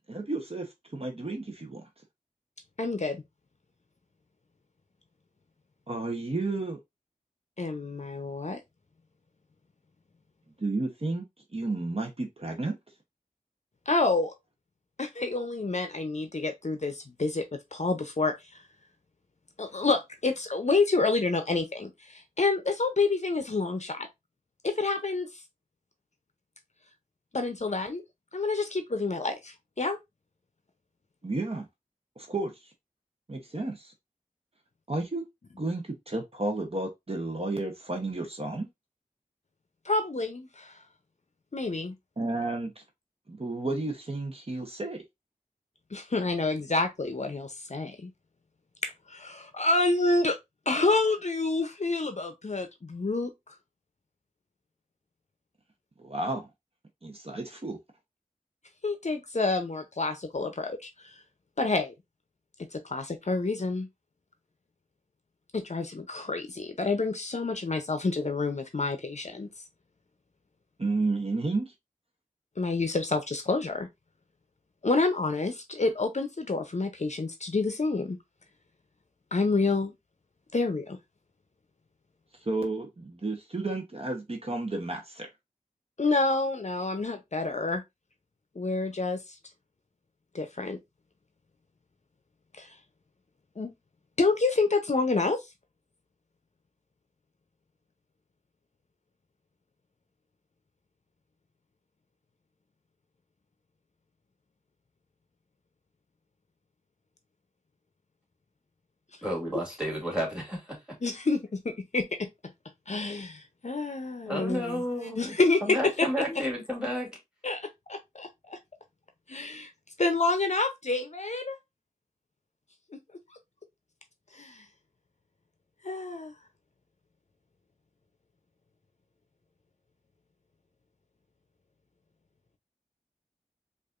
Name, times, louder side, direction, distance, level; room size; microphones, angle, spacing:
voice 1, 0.1-1.9 5.9-6.8 10.6-11.2 11.5-12.8 31.2-31.7 32.2-32.7 33.3-33.9 34.9-35.2 35.6-38.7 42.2-42.7 43.3-45.0 56.0-56.5 57.0-57.8 70.8-71.7 82.4-85.3, right 2 dB, 40° right, 0.8 m, -32 dB
voice 2, 2.8-3.2 7.6-8.6 13.9-14.3 15.0-18.6 19.6-24.1 24.6-25.4 27.3-28.0 28.3-30.0 39.8-40.8 41.5-41.9 45.9-48.1 48.8-50.4 50.7-53.5 58.8-61.1 61.6-61.9 62.7-63.9 65.5-69.5 72.6-73.9 74.8-78.2 79.3-79.9 80.5-81.0 86.0-87.8 88.6-89.4 90.3-90.8 92.6-92.8 93.6-93.7 94.2-95.5 111.0-112.3 112.9-114.8 115.2-116.2 117.4-118.6 119.3-119.7 120.0-121.6 124.3-124.7 125.8-126.3, left 3 dB, 50° left, 0.6 m, -28 dB
voice 3, 109.2-110.8 114.3-115.4 115.6-117.1, equal, 5° right, 2.3 m, -31 dB
4.7 x 2.5 x 2.4 m
wide cardioid pair, 50°, 15 cm